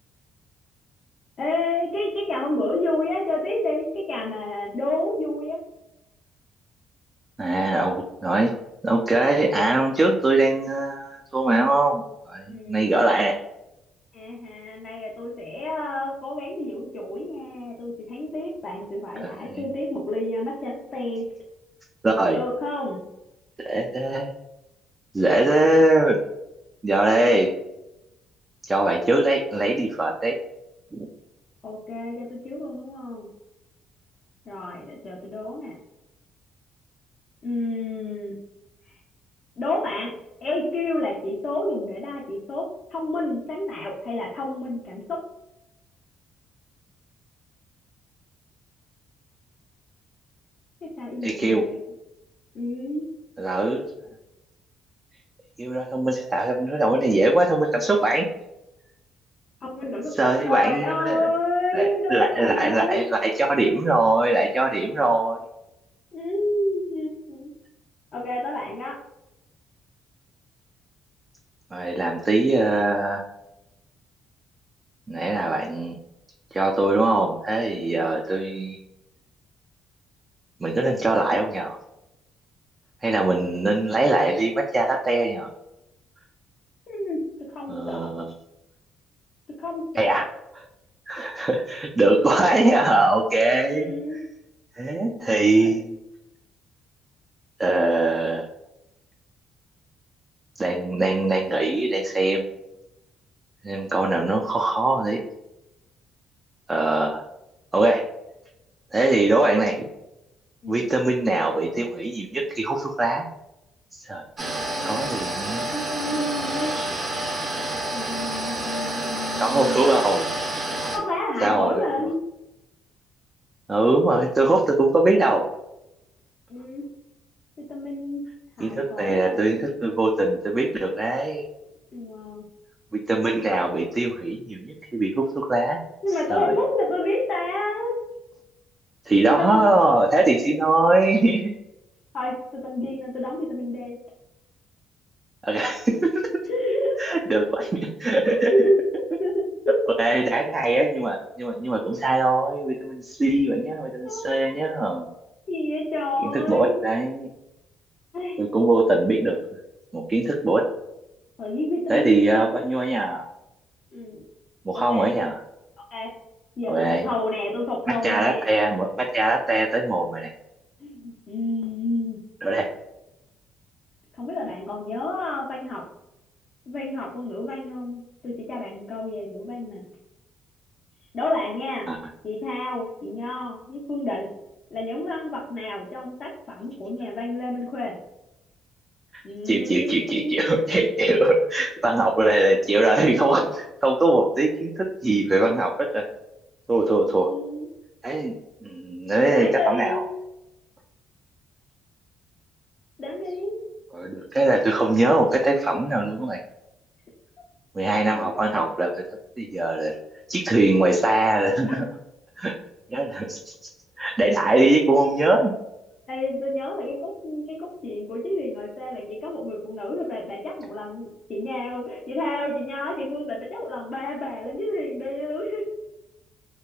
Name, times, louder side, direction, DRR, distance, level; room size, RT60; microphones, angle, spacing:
voice 1, 1.4-5.6 12.5-13.2 14.1-21.3 22.3-23.0 31.6-33.3 34.5-35.8 37.4-38.4 38.8-39.0 39.6-40.1 40.4-45.2 50.8-51.8 52.5-53.1 59.6-60.1 60.4-63.0 66.1-67.5 68.1-69.0 77.7-78.1 86.9-87.2 87.5-88.2 89.6-90.2 93.5-94.2 95.3-95.8 110.6-110.9 114.4-115.1 115.7-116.8 117.9-119.9 120.8-122.3 126.5-126.9 127.6-128.2 128.6-129.6 131.9-132.4 136.0-138.0 139.3-139.6 142.1-144.0 146.5-147.2 147.8-149.9 154.0-154.4 155.5-156.8 158.1-158.4 161.4-162.5 163.9-164.3 164.7-165.1 165.9-166.1 166.6-168.5 170.8-172.2 174.1-175.8 176.7-179.9 181.1-181.9 182.2-184.3 184.7-188.0 189.2-190.6 196.8-197.7 199.2-200.0 203.0-203.6 208.1-208.3 211.7-211.8 216.1-225.6, left 1 dB, 55° left, -5 dB, 0.6 m, -29 dB
voice 2, 7.4-8.5 8.8-13.4 19.2-19.6 22.0-22.4 23.6-24.3 25.1-26.2 26.8-27.5 28.6-30.4 30.9-31.1 51.2-51.6 53.4-53.9 55.6-58.3 60.1-61.3 61.7-65.4 71.7-73.2 75.1-76.0 76.5-78.8 80.6-81.8 83.0-85.5 87.7-88.3 89.9-90.3 90.5-90.6 91.1-94.2 94.8-96.0 97.6-98.5 100.6-102.5 103.6-105.2 106.7-107.2 107.7-108.0 108.9-109.8 110.7-113.3 113.9-114.2 114.6-115.7 119.4-120.3 121.4-121.8 123.7-125.5 128.6-131.4 132.9-135.8 136.3-136.6 139.0-141.5 145.4-146.2 147.0-148.7 150.0-155.1 156.2-157.3 158.4-159.4 159.9-160.6 161.9-163.3 164.7-165.4 166.7-167.0 167.9-170.3 172.4-172.7 181.9-182.0 189.1-196.0 196.7-197.3 198.0-198.3 198.6-200.0 203.9-206.4 207.7-209.0 209.4-210.0 210.3-211.8 212.4-212.5 212.9-213.5 214.0-215.5, right 2 dB, 30° right, 0 dB, 0.4 m, -22 dB
sound 1, 114.4-121.0, right 1 dB, 50° right, 0.8 m, -29 dB
3.0 x 2.2 x 2.2 m, 0.90 s
supercardioid pair, 70°, 0 cm